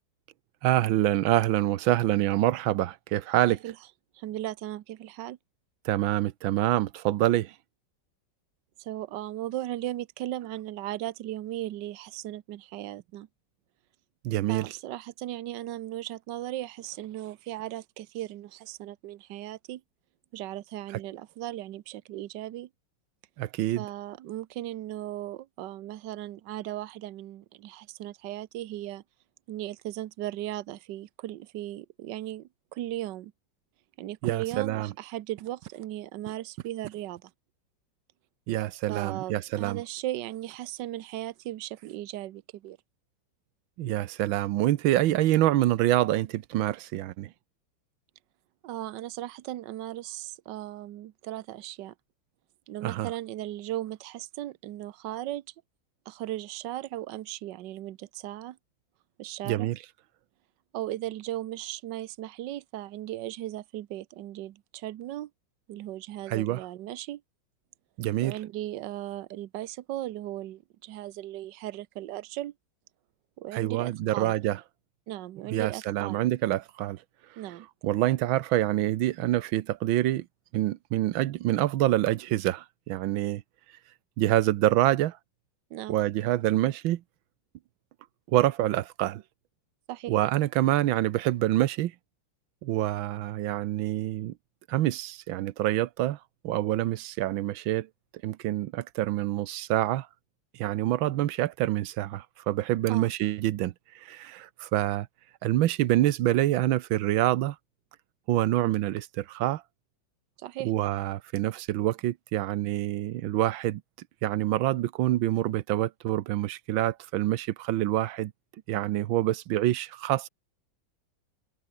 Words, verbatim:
أهلًا، أهلًا وسهلًا، يا مرحبا، كيف كيف حالِك؟ الح الحمد لله تمام، كيف الحال؟ تمام التمام، اتفضلي. سو آه، موضوعنا اليوم يتكلم عن العادات اليومية اللي حسنت من حياتنا، جميل. فصراحةً يعني أنا من وجهة نظري أحس إنه في عادات كثير إنه حسنت من حياتي وجعلتها أك يعني للأفضل يعني بشكل إيجابي، أكيد. فممكن إنه آه، مثلًا عادة واحدة من اللي حسنت حياتي هي إني التزمت بالرياضة في كل في يعني كل يوم، يعني كل يا يوم أخ سلام، أحدد وقت إني أمارس فيه الرياضة. يا سلام، يا فهذا سلام، الشيء يعني حسّن من حياتي بشكل إيجابي كبير. يا سلام! وأنتِ أي أي نوع من الرياضة أنتِ بتمارسي يعني؟ آه أنا صراحةً أمارس آمم ثلاثة أشياء، إنه أها، مثلًا إذا الجو متحسن إنه خارج أخرج الشارع وأمشي يعني لمدة ساعة في الشارع، جميل. أو إذا الجو مش ما يسمح لي فعندي أجهزة في البيت، عندي الtreadmill اللي هو جهاز ال أيوه، المشي، جميل. وعندي آآ الbicycle اللي هو الجهاز اللي يحرك الأرجل، وعندي أيوه، الأثقال، الدراجة. نعم وعندي يا سلام! الأثقال، وعندِك الأثقال. نعم. والله أنتِ عارفة يعني دي أنا في تقديري من من أج من أفضل الأجهزة، يعني جهاز الدراجة نعم، وجهاز المشي ورفع الأثقال. صحيح، وأنا كمان يعني باحب المشي، ويعني أمس يعني تريضت، وأول أمس يعني مشيت يمكن أكتر من نُص ساعة، يعني ومرات بامشي أكتر من ساعة، فباحب آه، المشي جدًا. فالمشي بالنسبة ليّا أنا في الرياضة هو نوع من الاسترخاء، صحيح، وفي نفس الوقت يعني الواحد يعني مرات بيكون بيمُر بتوتر، بمشكلات، فالمشي بيخلّي الواحد يعني هو بس بيعيش خاص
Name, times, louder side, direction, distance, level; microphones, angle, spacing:
voice 1, 0.6-3.6 5.8-7.5 14.2-14.7 23.4-23.9 34.2-34.9 38.5-39.8 43.8-47.3 52.8-53.1 59.4-59.8 66.3-66.6 68.0-68.4 73.5-74.6 75.5-77.0 77.8-80.3 80.5-83.4 84.2-85.2 85.9-87.0 88.3-89.2 90.1-91.9 92.6-94.3 94.7-96.2 96.4-97.9 98.2-100.1 100.6-105.1 105.4-107.6 108.3-109.6 110.6-113.8 114.2-118.3 118.7-120.3, right 14 dB, 85° right, 1.6 m, -26 dB
voice 2, 4.1-5.4 8.8-13.3 14.5-19.8 20.3-22.7 23.8-29.0 29.5-33.3 34.0-37.3 38.9-42.8 48.6-51.9 52.7-55.4 56.1-58.6 59.2-59.7 60.7-65.3 65.7-67.2 68.2-72.5 73.4-74.3 75.1-76.2 77.4-77.7 85.7-86.0 89.9-90.1 102.9-103.1 110.4-110.7, right 14 dB, 70° right, 1.4 m, -37 dB
omnidirectional pair, 2.1 m